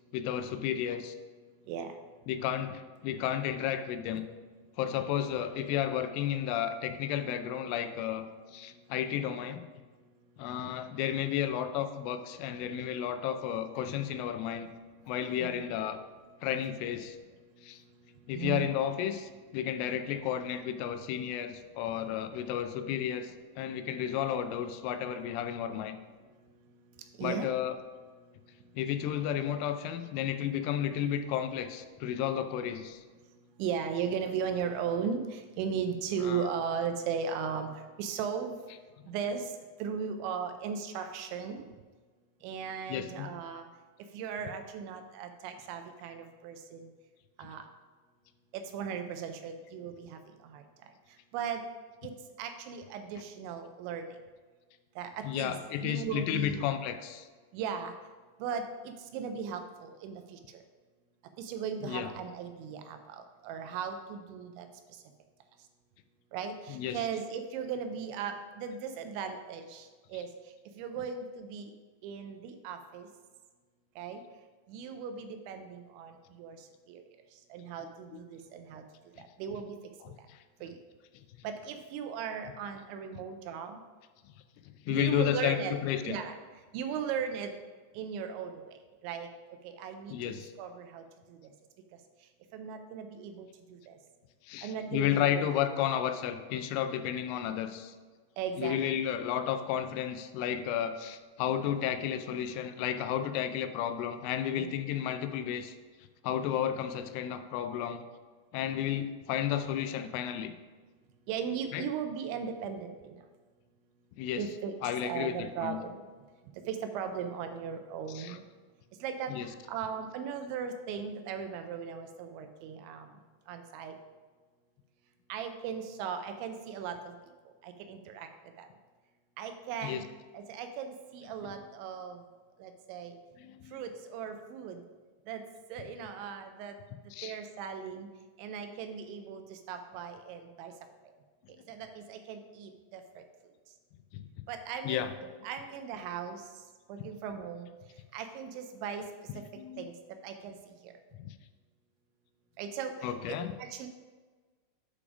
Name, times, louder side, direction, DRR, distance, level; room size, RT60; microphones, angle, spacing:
voice 1, 0.1-1.1 2.3-4.3 4.8-9.6 10.4-14.7 15.1-16.0 16.4-17.2 17.6-17.8 18.3-26.0 27.2-27.8 28.8-33.0 36.2-36.5 42.9-43.3 55.2-57.3 61.8-62.1 66.7-67.0 78.1-78.2 79.2-79.3 80.0-80.4 84.3-84.4 84.7-86.1 90.1-90.5 94.4-97.9 98.6-105.8 106.2-108.0 108.5-110.5 111.7-111.9 114.2-114.5 114.8-115.8 118.1-118.4 119.3-119.5 129.8-130.0 131.4-131.5 133.4-133.8 137.1-137.3 144.1-144.5 144.8-145.1 149.6-149.9 151.1-151.4 153.0-153.5, left 10 dB, 85° left, 9 dB, 3.1 m, -32 dB
voice 2, 18.3-18.7 27.2-27.5 33.6-37.7 38.0-38.6 39.1-39.5 39.8-41.7 42.4-43.7 44.1-46.9 47.4-47.7 48.5-50.6 51.3-51.6 52.0-54.1 55.0-55.6 55.8-56.6 57.5-57.9 58.4-60.4 61.4-64.7 66.3-70.3 70.8-71.7 72.0-73.1 74.0-74.2 74.7-77.0 77.5-78.8 79.2-79.7 80.1-80.2 80.6-80.8 81.4-83.8 84.9-85.8 86.0-86.4 86.7-87.5 87.9-88.7 89.0-89.3 89.6-91.0 91.3-91.4 92.5-94.0 94.6-95.4 98.4-98.8 104.6-104.7 111.3-113.2 114.4-114.7 115.0-115.9 116.7-118.4 119.0-123.2 123.5-124.0 125.3-127.1 127.6-128.3 128.6-128.7 129.4-130.0 130.3-132.2 132.6-133.2 133.7-134.8 135.3-135.4 135.7-136.8 137.2-138.1 138.4-140.7 141.7-143.2 144.5-145.0 145.4-146.4 146.9-147.7 148.1-149.0 149.4-149.5 149.8-149.9 150.2-150.5 150.8-150.9 152.6-153.9, right 7 dB, 80° right, 7 dB, 2.7 m, -37 dB
8.4 x 5.1 x 4.9 m, 1.4 s
omnidirectional pair, 5.5 m